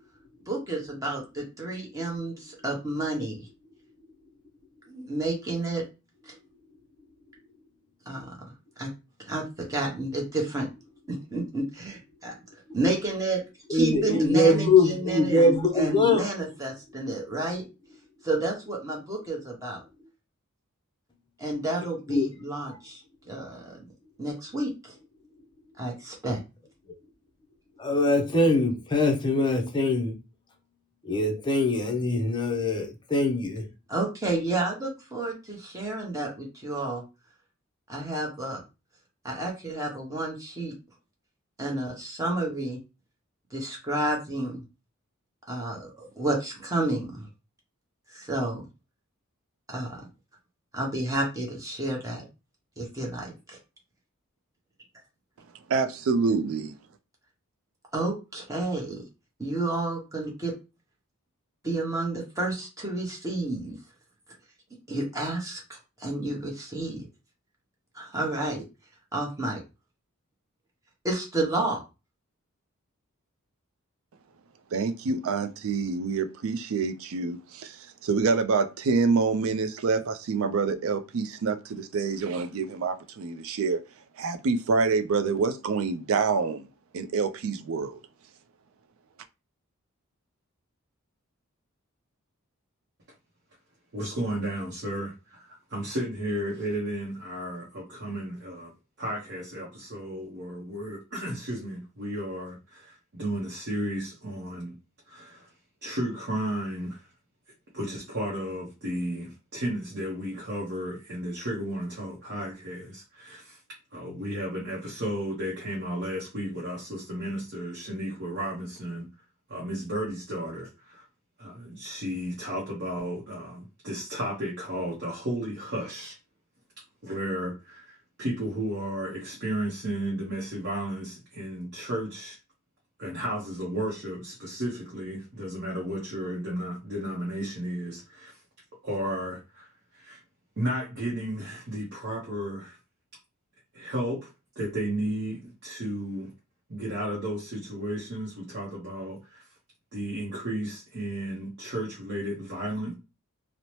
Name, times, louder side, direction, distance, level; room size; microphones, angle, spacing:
voice 1, 0.5-3.5 4.9-5.9 6.3-6.4 8.1-8.4 8.8-8.9 9.3-10.7 11.1-13.4 13.7-17.7 18.2-19.8 21.4-23.8 24.2-24.9 25.8-26.4 33.9-37.0 37.9-38.6 39.2-40.7 41.6-42.8 43.5-44.6 45.5-47.3 48.1-48.6 49.7-50.1 50.7-52.3 52.8-53.6 57.9-59.0 59.4-60.6 61.6-63.8 64.9-67.1 67.9-68.7 69.1-69.6 71.0-71.8, right 2 dB, 15° right, 0.8 m, -30 dB
voice 2, 13.7-16.3 22.1-22.3 22.7-22.8 27.8-30.2 31.0-33.7, left 2 dB, 20° left, 0.5 m, -23 dB
voice 3, 55.7-56.7 74.7-83.8 84.2-86.7 86.9-88.0, right 4 dB, 70° right, 0.4 m, -27 dB
voice 4, 93.9-98.7 99.0-104.8 105.1-105.5 105.8-107.0 107.7-113.6 113.9-119.1 119.5-121.0 121.4-126.2 127.0-132.4 133.0-138.4 138.8-140.2 140.6-142.8 143.7-144.3 144.6-146.3 146.7-149.4 149.9-152.9, right 1 dB, 50° right, 0.8 m, -33 dB
2.7 x 2.0 x 3.0 m
head